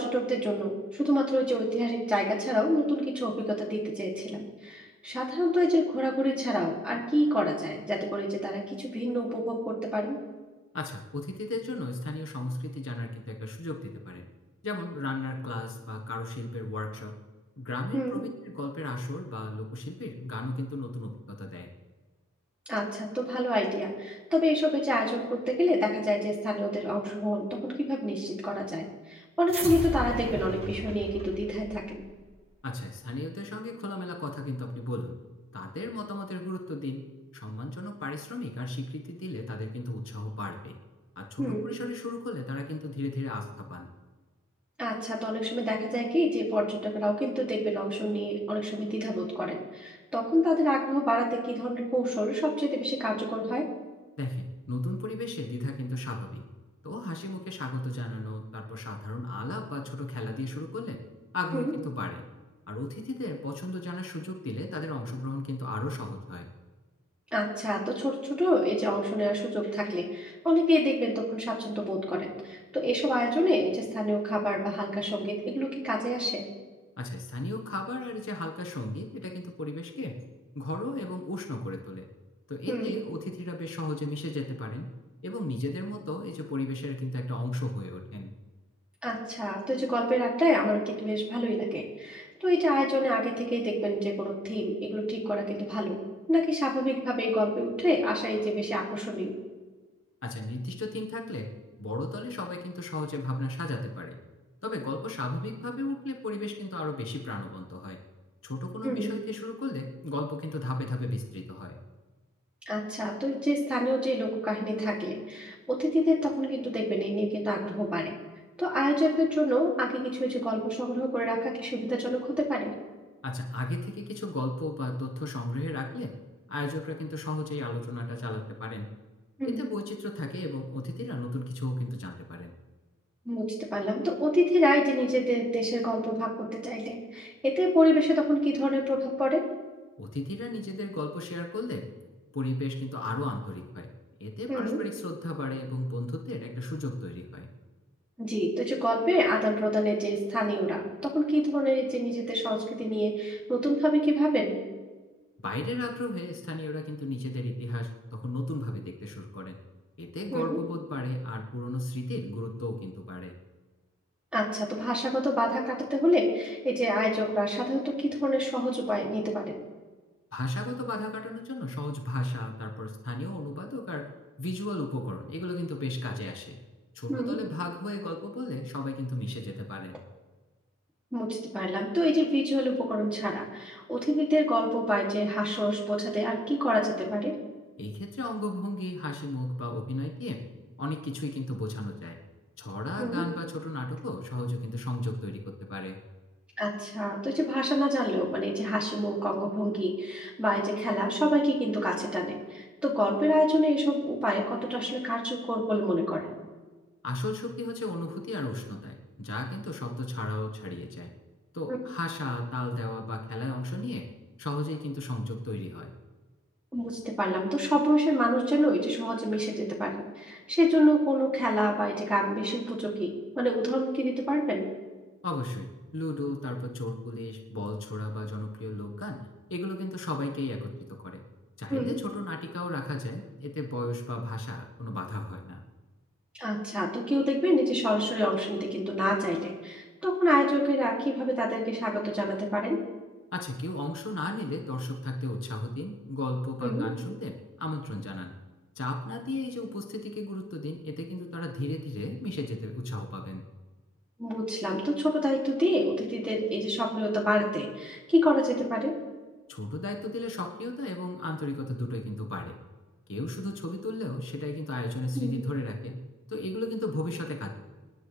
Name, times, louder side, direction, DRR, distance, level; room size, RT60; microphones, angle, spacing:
voice 1, 0.0-10.2 17.9-18.2 22.7-32.1 41.4-41.7 44.8-53.7 61.5-61.7 67.3-76.5 82.7-82.9 89.0-96.0 96.3-99.4 108.8-109.2 112.7-118.1 118.6-122.7 129.4-129.7 133.3-139.4 144.5-144.8 148.2-154.5 160.3-160.6 164.3-169.6 177.1-177.4 181.1-187.3 193.0-193.2 196.6-206.4 211.7-211.8 216.7-224.7 231.7-231.9 236.4-242.8 246.6-246.9 254.2-258.9 265.1-265.3, equal, 5° right, -2 dB, 2.6 m, -27 dB
voice 2, 10.7-14.2 14.6-17.1 17.6-21.7 32.6-35.2 35.5-37.0 37.3-40.8 41.2-43.9 54.2-56.4 56.8-61.0 61.3-62.2 62.7-66.5 77.0-80.2 80.5-82.0 82.5-84.9 85.2-88.3 100.2-101.5 101.8-104.2 104.6-108.0 108.4-111.8 123.2-126.1 126.5-128.9 129.4-132.5 140.0-141.9 142.3-143.9 144.2-147.5 155.4-159.6 160.0-163.3 170.3-174.1 174.4-176.6 176.9-180.0 187.8-190.5 190.8-192.2 192.6-196.0 207.0-211.1 211.5-214.1 214.4-215.9 225.2-230.7 231.0-231.2 231.6-235.6 243.3-248.3 248.8-253.4 259.5-262.6 263.1-266.0 266.3-267.5, left 2 dB, 60° left, 2 dB, 1.4 m, -34 dB
sound 1, 29.5-32.2, right 1 dB, 30° right, 1.3 m, -35 dB
26.5 x 9.8 x 3.3 m, 1.2 s
head